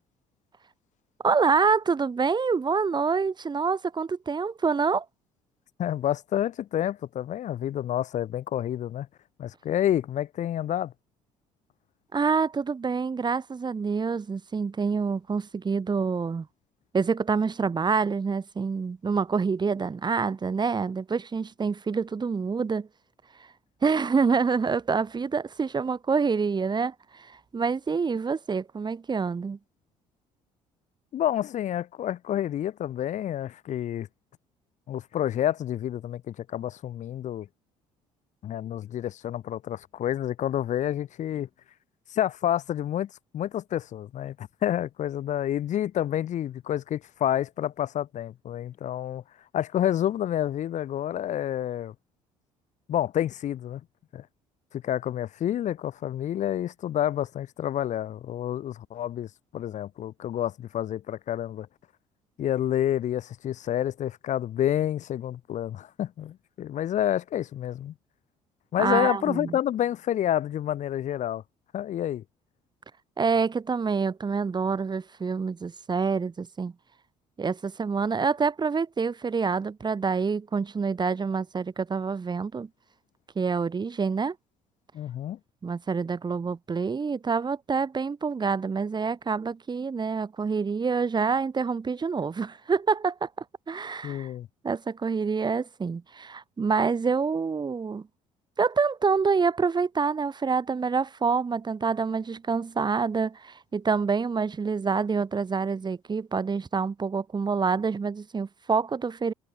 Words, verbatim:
Olá, tudo bem? Boa noite. Nossa, quanto tempo, não? É bastante tempo também, a vida nossa é bem corrida, né? Mas e aí, como é que tem andado? Ah, tudo bem, graças a Deus. Assim, tenho conseguido executar meus trabalhos, né? Assim, numa correria danada, né? Depois que a gente tem filho, tudo muda. A vida se chama correria, né? Mas e aí, você, como é que anda? Bom, assim, a co- a correria também, acho que os projetos de vida também que a gente acaba assumindo, né, nos direcionam para outras coisas e quando vê a gente se afasta de muitos, muitas pessoas, né? Então, é coisa da, e de, também de, de coisas que a gente faz para passar tempo, né? Então, acho que o resumo da minha vida agora é, bom, tem sido, né? Ficar com a minha filha, com a família e estudar bastante, trabalhar. O- Os hobbies, por exemplo, o que eu gosto de fazer pra caramba, ia ler e assistir séries, ter ficado bem em segundo plano. Mas é, acho que é isso mesmo. Mas é Ah, aproveitando bem o feriado de maneira geral. E aí? é que também, eu também adoro ver filmes e séries, assim. Essa semana eu até aproveitei o feriado para dar aí continuidade a uma série que eu tava vendo, que é a Origem, né? Uhum. Uma série da Globoplay, e tava até bem empolgada, mas aí acaba que, né, a correria eu já interrompi de novo. E- Essa correria é assim. Mas eu tô tentando aí aproveitar, né, o feriado da melhor forma, tentar dar uma descansada e também uma agilizada em outras áreas aí que podem estar um pouco acumuladas, mas assim, o foco do feriado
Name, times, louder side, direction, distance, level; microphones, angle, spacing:
voice 1, 1.2-5.1 12.1-16.5 16.9-22.9 23.8-29.6 68.8-69.6 73.2-76.7 77.4-82.7 83.4-84.4 85.6-93.3 93.7-94.3 94.6-98.1 98.6-109.3, right 5 dB, 30° right, 2.0 m, -27 dB
voice 2, 5.8-9.1 9.4-10.9 31.1-34.1 34.9-37.5 38.4-41.5 42.1-49.2 49.5-51.9 52.9-53.8 54.1-54.3 54.7-61.7 62.4-67.9 68.7-71.4 71.7-72.2 84.9-85.4 94.0-94.5, left 11 dB, 60° left, 3.0 m, -29 dB
hypercardioid pair, 65°, 14 cm